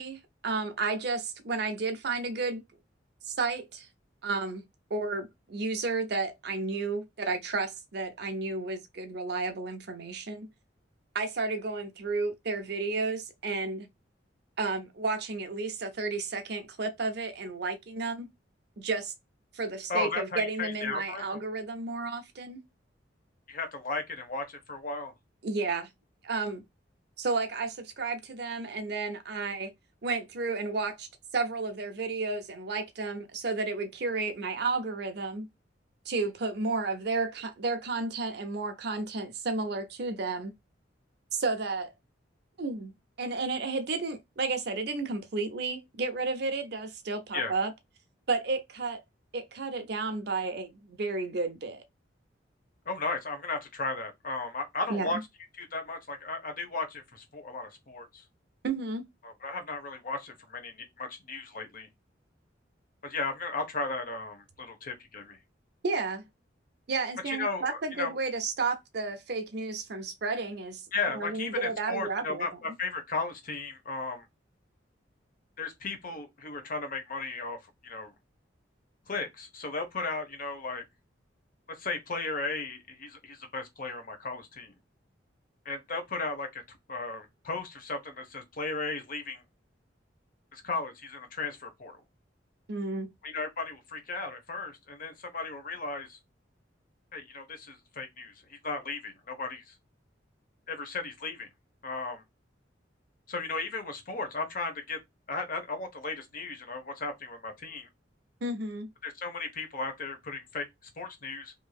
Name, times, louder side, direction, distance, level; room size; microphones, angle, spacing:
voice 1, 0.0-2.6 3.3-3.9 4.2-4.6 4.9-10.5 11.1-13.9 14.6-18.3 18.8-19.1 19.5-22.6 25.4-25.9 26.2-26.6 27.2-29.7 30.0-31.1 31.3-35.5 36.1-40.5 41.3-41.9 42.6-42.9 43.2-47.7 48.3-49.0 49.3-51.8 54.9-55.2 58.6-59.1 65.8-66.2 66.9-70.8 71.1-72.5 92.7-93.1 108.4-108.9, right 3 dB, 60° right, 0.7 m, -32 dB
voice 2, 19.9-21.4 23.5-25.1 47.3-47.5 52.9-55.2 55.6-58.2 59.2-61.9 63.0-65.4 67.3-68.2 70.9-74.3 75.6-77.6 77.8-78.1 79.1-80.8 81.7-84.7 85.6-86.6 86.9-89.4 90.5-92.0 93.2-96.2 97.1-99.7 100.7-101.5 101.8-102.2 103.3-105.0 105.3-107.9 109.0-110.7 111.0-111.5, left 3 dB, 50° left, 0.8 m, -35 dB
3.1 x 2.6 x 2.3 m
head